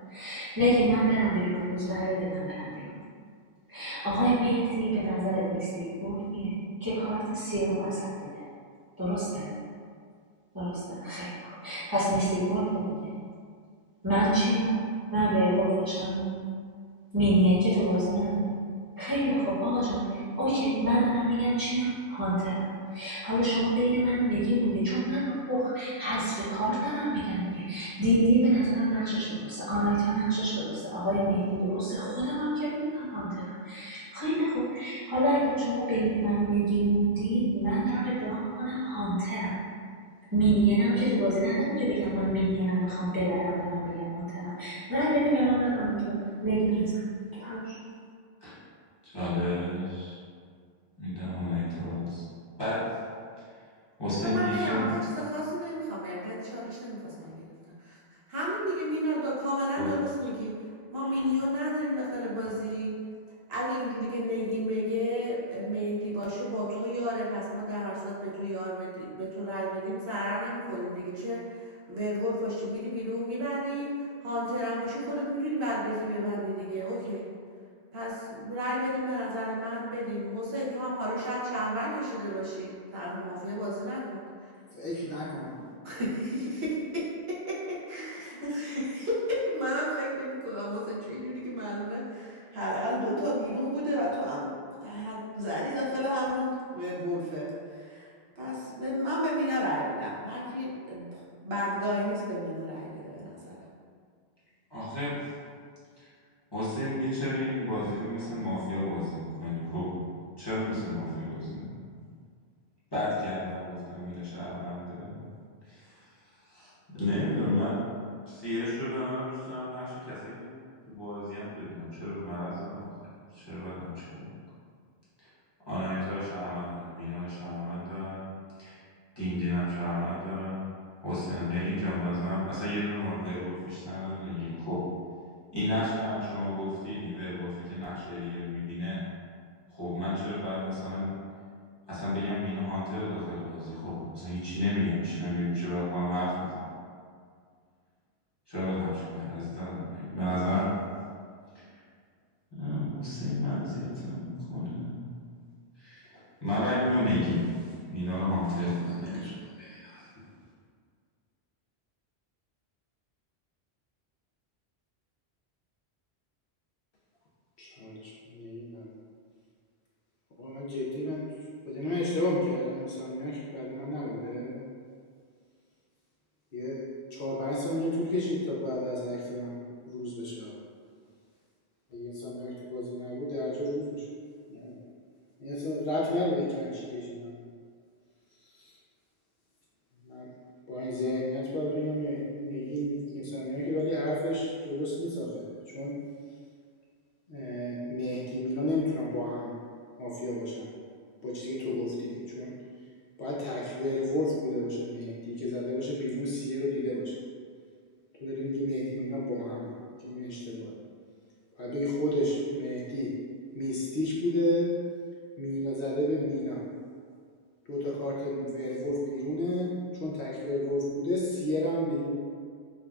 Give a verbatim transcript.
لكن ما كانت بالمستوى اللي ما كان أقول بيتي تنازلت بستيبول كيف خلاص السير وأساتذة درست درست خير بس بستيبول ما تشي ما بيروح شان مين يجي درستنا خير خباجة أوكي ما أنا ميانشي هانتر هذا شغلي من بيجي وبيجون من فوق حذف كارتا من بيجن دي دي به نظر من چش درسته آنایتا من چش درسته آقای مهدی درسته خودم هم که بودم هانتر خیلی خوب حالا اگه شما به من میگیدی من در ادعا کنم هانترم مینینم که تو بازی ندارم که بگم من مینینم میخوام ببرم برم بگم هانترم من بگم به من ندارم که بگیم نزم چالش میدم آنایتاست بعد حسین من میگم چیز خاصی نمیخوام بگم چالش نمیخواستم گرفتم همین دیگه مینا دا کاملا درست میگی ما مینیون نداریم داخل بازی اگه اینجوری که نگی بگه مهدی باشه با تو یاره پس ما در هر صورت به تو یار بدیم به تو رای بدیم ضرر نمیکنیم دیگه چه ورولف باشی میری بیرون میبری هانتر هم باشی خودت میتونی برگزی ببری دیگه اوکی پس رای بدیم به نظر من بدیم حسین تو هم حالا شاید شهروند شده باشی طرف مافیا بازی نکن فکر نکن منم فکر نمی‌کنم حسین چون اینجوری که معلومه حداقل دوتا بیرون بوده و تو هم زدی داخل همون ورولفه پس من به مینا رای میدم هرکی بدگاهی نیست به مینا رای بده به نظرم آخه حسین میگه چرا این بازی رو مثل مافیا بازی میکنی خب چرا مثل مافیا بازی میکنی بد کردم گفتم مینا شهرونده نمیدونم من سیره شدم من دوست دارم نقش کسی که تو بازی هم ببینم چرا رو مرض من میزنی چرا باید همچی کاری بکنم آنایتا رو شهروند دارم مینا رو شهروند دارم دین دینم شهروند دارم حسین نگین جان بازم اصلا یه دونه ورولف بیشتر نداره نگین خب این نقش که الان شما گفتید این ورولفی که نقشه دیگه رو میبینه خب من چرا باید مثلا اصلا بگم مینا هانتر داخل بازی خب اصلا هیچی نمیگم میشینم یه گوشه با خودم حرف میزنم چرا باید همچی کنی عزیزم به نظرم حسین اذیتم میکنه من رای میدم نگین مینا رو هانتر دیدم نگین جان چالش نگین بعد آقا من جدی من بدون من اشتباه میکردم اینسامنیاک بعد من نبوده یه چهار پنج ثانیه طول کشید تا بعد از اکت من روز بشه اگه اینسامنیاک تو بازی نبود درجا روز میشد این اصلا ربطی نداره به اینکه من چی کشیدم من با این ذهنیت باید بگم نگین اینسامنیاک ولی حرفش درست نیست آخه چون مهدی مینا نمیتونن با هم مافیا باشن با چیزی که تو گفتی چون باید تک ورولف بوده باشه مهدی که زده باشه بیرون سیه رو دیده باشه تو داری میگی مهدی مینا با همه که این اشتباهه باید بگی خودش مهدی میستیک بوده مینا زده به مینا دو تا کارت ورولف بیرونه چون تک ورولف بوده سیه هم بیرون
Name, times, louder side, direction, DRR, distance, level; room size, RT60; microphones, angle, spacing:
voice 1, 0.1-3.0 3.7-8.5 9.0-9.6 10.5-13.2 14.0-14.8 15.1-16.3 17.1-18.5 19.0-22.7 22.9-39.5 40.3-46.9 47.4-47.8, right 1 dB, 20° right, -12 dB, 0.9 m, -27 dB
voice 2, 49.1-50.2 51.0-52.2 52.6-52.8 54.0-54.9 59.8-59.9 61.0-61.3 104.7-105.1 106.0-106.1 106.5-111.7 112.9-115.3 115.7-116.1 116.5-117.8 118.2-120.5 120.8-122.9 123.3-124.3 125.2-125.3 125.7-128.3 128.6-128.8 129.2-130.7 131.0-134.8 135.5-139.0 139.7-141.1 141.9-146.7 148.5-150.7 151.5-151.6 152.5-155.0 155.8-160.3, left 1 dB, 25° left, -12 dB, 0.9 m, -32 dB
voice 3, 54.1-57.5 57.8-58.0 58.3-60.5 60.9-62.9 63.5-77.2 77.9-84.2 85.8-87.0 87.3-94.5 94.8-98.1 98.4-103.6, equal, 70° right, -7 dB, 0.9 m, -32 dB
voice 4, 84.7-85.6 167.6-169.0 170.4-171.3 171.7-174.6 176.5-176.8 177.1-179.6 179.9-180.5 181.9-184.0 184.5-184.8 185.4-187.4 188.6-188.8 190.0-190.3 190.7-195.5 195.7-195.9 197.3-199.5 200.0-200.7 201.2-202.5 203.2-207.1 208.2-209.7 210.0-210.7 211.6-213.1 213.5-214.7 215.4-216.6 217.7-219.7 220.0-222.1, left 1 dB, 65° left, -6 dB, 0.7 m, -32 dB
3.8 x 2.2 x 2.3 m, 2.1 s
omnidirectional pair, 1.1 m